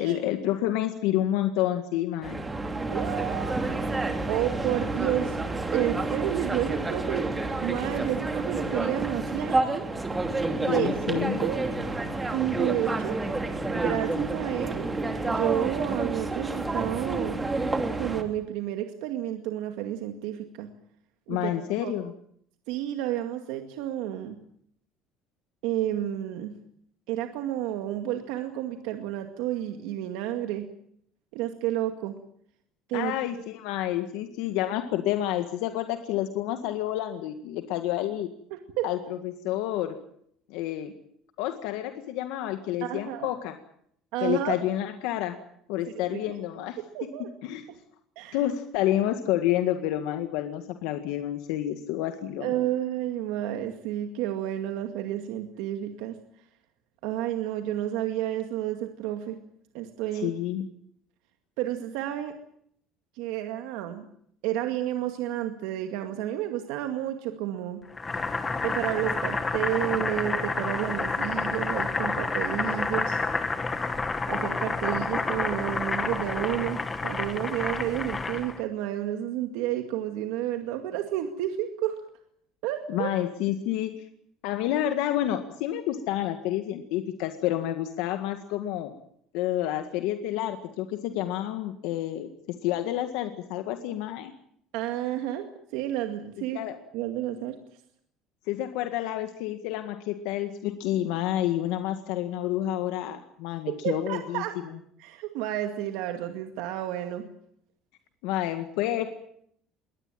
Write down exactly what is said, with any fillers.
El, el profe me inspiró un montón, sí, madre. Como mi primer experimento en una feria científica. Ma, ¿en serio? Sí, lo habíamos hecho. em, Era como un volcán con bicarbonato y, y vinagre. Eras qué loco. Tenía Ay, sí, mae, sí, sí, ya me acordé, mae. ¿Sí se acuerda que la espuma salió volando y le cayó al, al profesor eh, Oscar, era que se llamaba, el que le decían Ajá, Coca, que le ajá, cayó en la cara por sí. estar viendo, mae? Todos salimos corriendo, pero mae, igual nos aplaudieron ese día, estuvo así loco. Ay, mae, sí, qué bueno las ferias científicas. Ay, no, yo no sabía eso de ese profe. Estoy. Sí, Pero usted sabe que era, era bien emocionante, digamos. A mí me gustaba mucho como preparar los carteles, decorar las mesillas ahí con papelillos, hacer cartelillos con los nombres de uno, de uno hacía ferias científicas, mae, uno se sentía ahí como si uno de verdad fuera científico. mae, sí, sí. A mí la verdad, bueno, sí me gustaban las ferias científicas, pero me gustaba más como las ferias del arte, creo que se llamaban eh, Festival de las Artes, algo así, mae. Ajá, sí, las, Sí, sí, claro. Festival de las Artes. ¿Sí se acuerda la vez que hice la maqueta del Spooky, mae, y una máscara y una bruja ahora, mae, me quedó bellísimo. Mae, sí, la verdad sí estaba bueno. Mae, fue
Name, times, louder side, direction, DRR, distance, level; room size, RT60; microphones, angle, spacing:
voice 1, 0.0-2.4 10.7-11.4 21.3-22.1 32.9-38.3 38.8-40.0 40.5-40.9 41.4-43.6 44.2-45.4 45.7-46.8 47.4-47.6 48.3-52.6 60.1-60.7 82.9-84.1 84.4-89.0 89.3-92.3 92.6-94.3 96.5-96.8 98.5-104.4 108.2-109.1, left 12 dB, 85° left, 7 dB, 1.8 m, -29 dB
sound 1, 2.2-18.2, right 2 dB, 15° right, 2.7 m, -29 dB
voice 2, 2.9-3.9 4.3-5.4 5.7-7.3 7.6-9.8 10.6-11.6 12.3-13.2 13.7-14.9 15.3-17.4 17.9-20.7 21.3-21.5 21.8-21.9 22.7-24.4 25.6-26.5 27.1-30.7 31.3-32.2 32.9-33.1 38.5-38.9 42.8-43.3 44.1-44.6 46.0-46.2 46.9-47.3 47.7-47.8 48.2-48.4 52.4-56.2 57.0-59.4 59.7-60.3 61.6-62.3 63.2-64.0 64.4-67.8 68.6-73.2 74.3-82.0 82.6-83.1 94.7-96.6 96.9-97.6 103.7-104.6 105.0-107.3, right 12 dB, 85° right, 6 dB, 2.1 m, -31 dB
Boiling, 68.0-78.6, left 3 dB, 15° left, 2.0 m, -29 dB
22.5 x 18.5 x 9.0 m, 0.68 s
cardioid pair, 145°, 0 cm